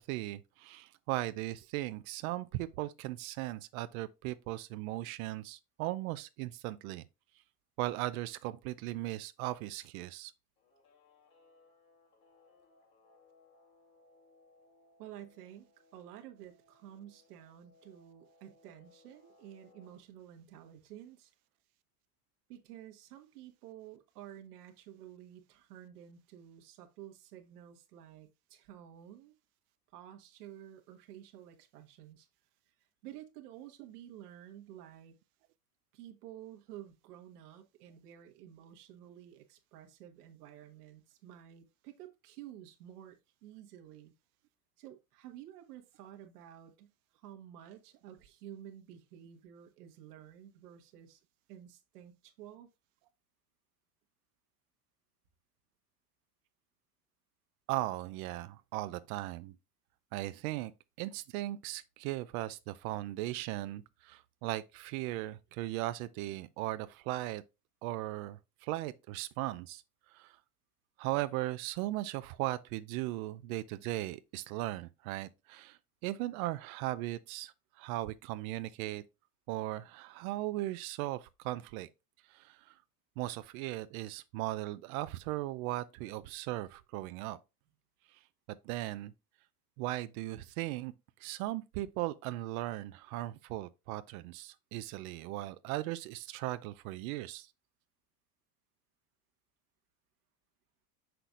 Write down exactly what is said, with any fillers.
See, why do you think some people can sense other people's emotions almost instantly, while others completely miss obvious cues? Well, I think a lot of it comes down to attention and emotional intelligence because some people are naturally turned into subtle signals like tone, posture, or facial expressions. But it could also be learned like people who've grown up in very emotionally expressive environments might pick up cues more easily. So, have you ever thought about how much of human behavior is learned versus instinctual? Oh, yeah, all the time. I think instincts give us the foundation, like fear, curiosity, or the flight or flight response. However, so much of what we do day to day is learned, right? Even our habits, how we communicate, or how we resolve conflict, most of it is modeled after what we observe growing up. But then, why do you think some people unlearn harmful patterns easily while others struggle for years?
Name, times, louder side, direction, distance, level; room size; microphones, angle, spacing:
voice 1, 0.0-7.0 7.8-10.3 57.7-59.6 60.1-60.7 61.0-67.4 67.8-69.8 70.1-70.4 71.0-79.0 79.5-81.9 82.3-82.7 83.2-87.4 88.1-88.2 88.6-89.1 89.8-90.9 91.2-97.5, right 16 dB, 65° right, 0.6 m, -38 dB
Guitar, 10.6-20.0, left 3 dB, 45° left, 2.6 m, -66 dB
voice 2, 15.0-21.3 22.5-29.3 29.9-32.3 32.7-32.8 33.0-35.2 35.9-44.1 44.8-51.2 51.5-52.7, right 11 dB, 80° right, 1.4 m, -51 dB
6.6 x 6.0 x 2.5 m
supercardioid pair, 115°, 45 cm